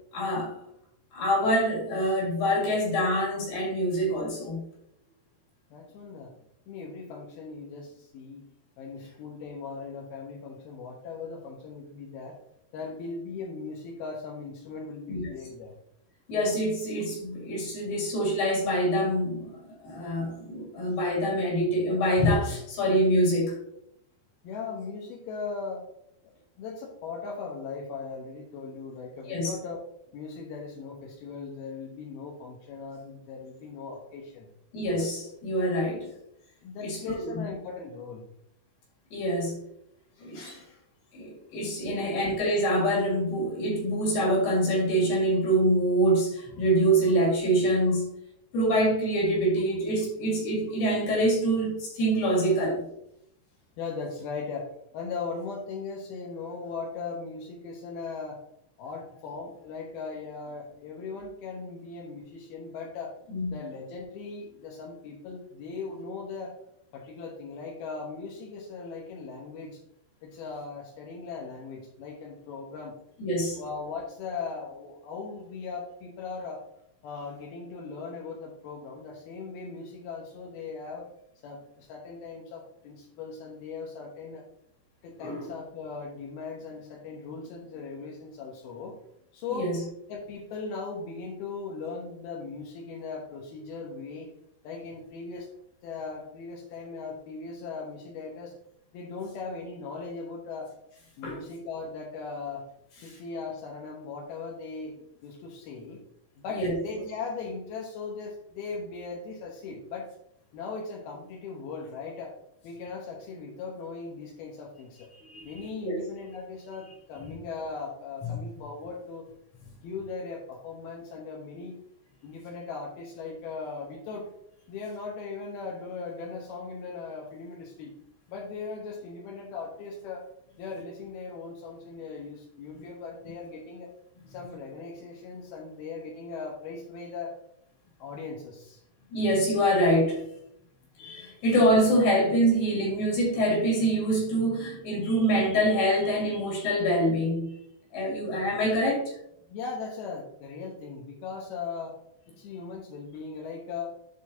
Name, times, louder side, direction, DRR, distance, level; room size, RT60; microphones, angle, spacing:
voice 1, 0.1-0.6 1.1-4.6 15.1-15.3 16.3-19.6 19.8-23.6 29.3-29.5 34.7-36.1 36.8-37.3 39.1-39.6 40.2-40.6 41.1-48.1 48.5-52.8 63.3-63.5 73.2-73.6 85.2-85.5 89.6-89.8 101.2-101.4 103.1-103.2 106.5-106.8 115.2-116.0 139.1-140.2 141.0-147.5 147.9-149.1, right 1 dB, 55° left, -2 dB, 3.2 m, -25 dB
voice 2, 5.7-6.3 6.7-8.5 8.8-12.4 12.7-15.7 24.4-25.9 26.6-29.8 30.1-34.5 36.6-38.2 40.2-40.6 41.4-41.5 42.0-42.1 47.9-48.0 53.8-58.4 58.8-63.1 63.5-66.5 66.9-69.8 70.2-72.9 73.6-76.6 77.0-81.1 81.4-84.4 85.0-89.0 89.3-89.8 90.1-94.3 94.6-95.5 95.8-98.6 98.9-100.7 101.2-102.7 103.0-106.0 106.4-110.1 110.5-112.3 112.6-115.1 115.4-119.3 119.8-121.8 122.2-124.3 124.7-127.9 128.3-130.2 130.6-133.9 134.3-137.4 138.0-138.8 149.5-152.0 152.4-153.9, left 4 dB, 80° left, -1 dB, 2.3 m, -38 dB
11.5 x 4.8 x 2.7 m, 0.75 s
omnidirectional pair, 5.7 m